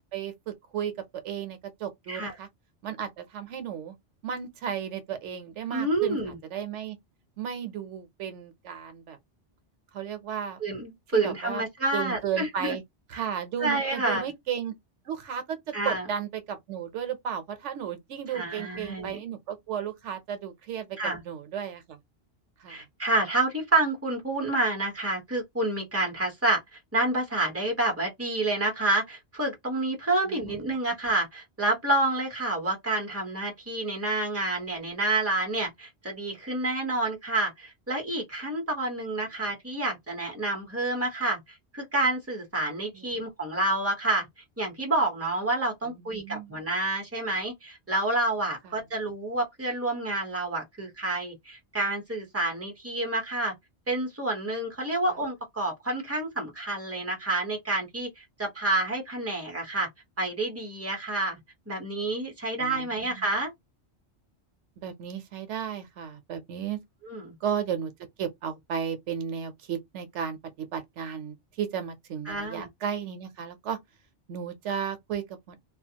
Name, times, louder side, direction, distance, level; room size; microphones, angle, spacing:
voice 1, 0.1-2.5 2.8-3.9 4.2-7.0 7.4-9.2 9.9-10.6 11.1-11.6 11.9-12.8 13.1-14.7 15.0-22.0 22.6-22.8 30.3-30.6 42.9-43.1 45.9-46.5 48.6-48.7 62.6-63.3 64.8-66.8 67.4-67.9 68.2-73.8 74.3-75.6, right 8 dB, 85° right, 1.0 m, -34 dB
voice 2, 5.7-6.4 10.6-12.8 13.1-13.2 13.6-14.2 15.7-16.0 18.3-19.2 21.0-21.2 22.7-44.3 44.6-53.5 53.9-59.9 60.2-61.4 61.7-63.5 67.1-67.3 72.3-72.7, right 2 dB, 15° right, 1.0 m, -28 dB
2.4 x 2.4 x 2.7 m
omnidirectional pair, 1.2 m